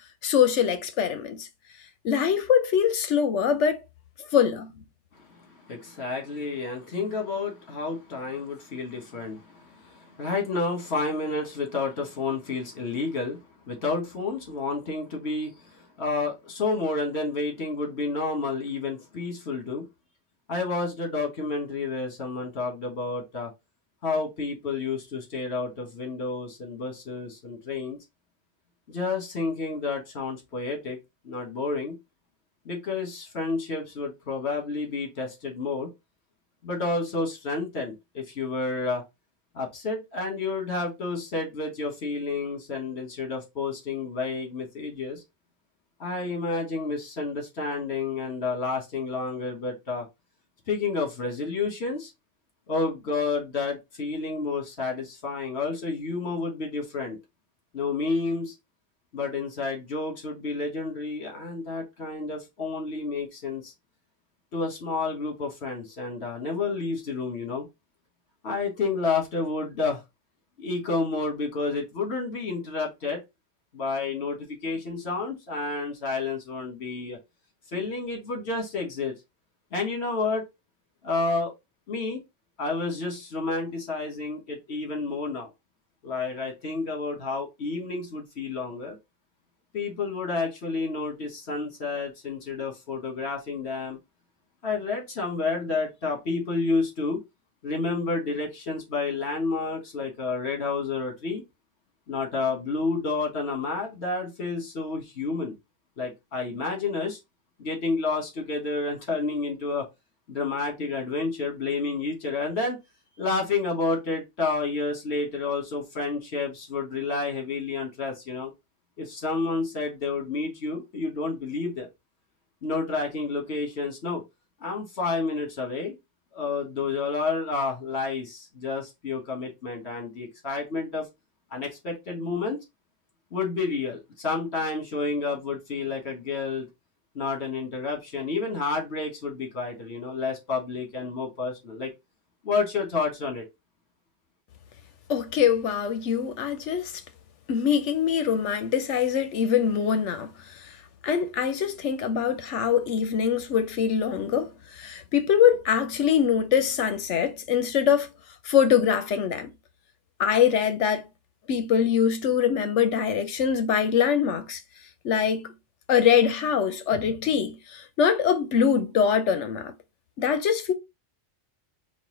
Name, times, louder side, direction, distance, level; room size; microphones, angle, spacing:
voice 1, 0.2-1.5 2.0-3.8 4.3-4.7 145.1-147.0 147.5-150.7 151.0-158.1 158.4-159.5 160.2-161.0 161.5-164.6 165.0-165.5 165.9-169.7 170.2-170.7, left 8 dB, 80° left, 1.0 m, -23 dB
voice 2, 5.1-19.8 20.5-23.5 24.0-28.0 28.9-31.0 31.2-31.9 32.6-35.9 36.6-39.0 39.5-45.2 46.0-50.1 50.7-52.1 52.7-57.2 57.7-58.5 59.1-63.7 64.5-67.6 68.4-70.0 70.6-73.2 73.7-77.2 77.7-79.1 79.7-80.4 81.0-81.5 81.9-82.2 82.6-85.5 86.0-89.0 89.7-94.0 94.6-97.2 97.6-101.4 102.1-105.6 106.0-107.2 107.6-109.8 110.3-112.8 113.2-118.5 119.0-121.9 122.6-124.2 124.6-126.0 126.3-131.0 131.5-132.6 133.3-136.7 137.1-141.9 142.4-143.4, left 4 dB, 65° left, 1.6 m, -30 dB
4.1 x 2.5 x 3.8 m
omnidirectional pair, 1.2 m